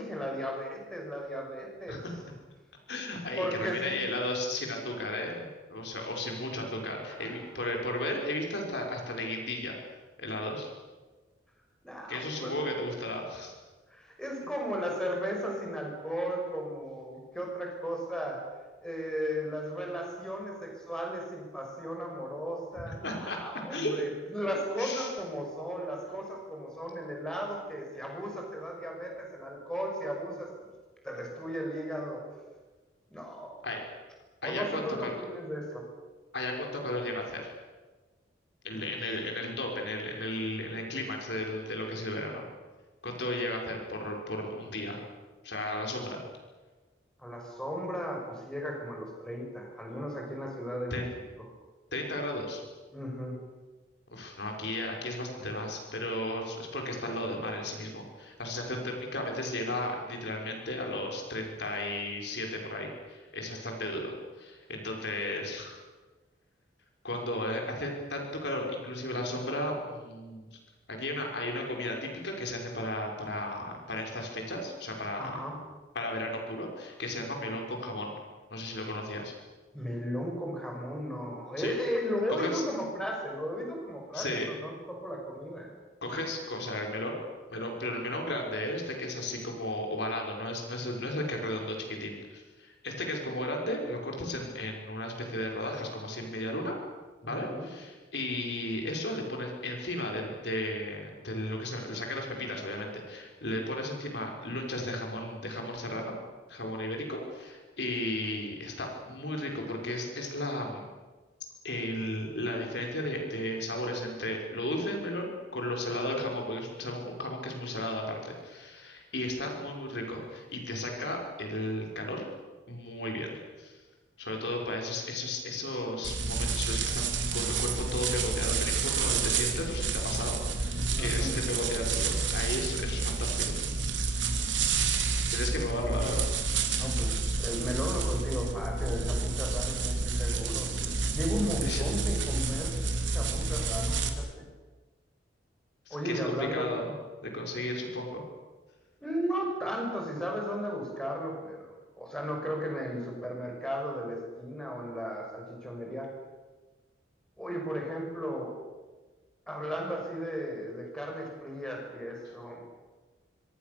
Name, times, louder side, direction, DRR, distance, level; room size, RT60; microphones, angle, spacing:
voice 1, 0.0-2.0 3.3-4.0 7.1-7.5 11.8-12.7 13.9-18.4 18.8-30.5 31.0-32.2 33.1-33.7 34.4-35.9 38.7-38.8 47.2-51.1 52.9-53.4 75.2-75.6 79.7-85.7 97.2-97.7 130.9-131.4 136.7-142.7 143.1-144.5 145.9-146.7 149.0-151.7 152.0-156.1 157.4-158.5 159.5-162.6, equal, 5° left, 0 dB, 6.1 m, -35 dB
voice 2, 1.9-2.2 2.9-9.8 10.2-10.7 12.1-13.5 22.9-23.4 23.7-23.9 24.8-25.1 33.6-33.8 34.4-35.1 36.3-37.4 38.6-42.4 43.0-45.0 45.4-46.2 50.9-51.0 51.9-52.6 54.1-64.1 64.4-65.8 67.0-70.4 70.9-75.4 75.9-78.1 78.5-79.3 81.6-81.7 82.3-82.6 84.1-84.5 86.0-87.1 87.5-96.8 97.2-106.1 106.5-110.8 111.6-122.2 122.7-123.8 124.2-127.0 127.3-133.6 134.0-134.3 135.3-136.2 141.6-141.8 145.9-146.9 147.2-148.2, left 1 dB, 70° left, 2 dB, 5.9 m, -34 dB
sound 1, 126.0-144.1, right 4 dB, 90° right, 3.0 m, -30 dB
26.0 x 25.5 x 7.0 m, 1.3 s
head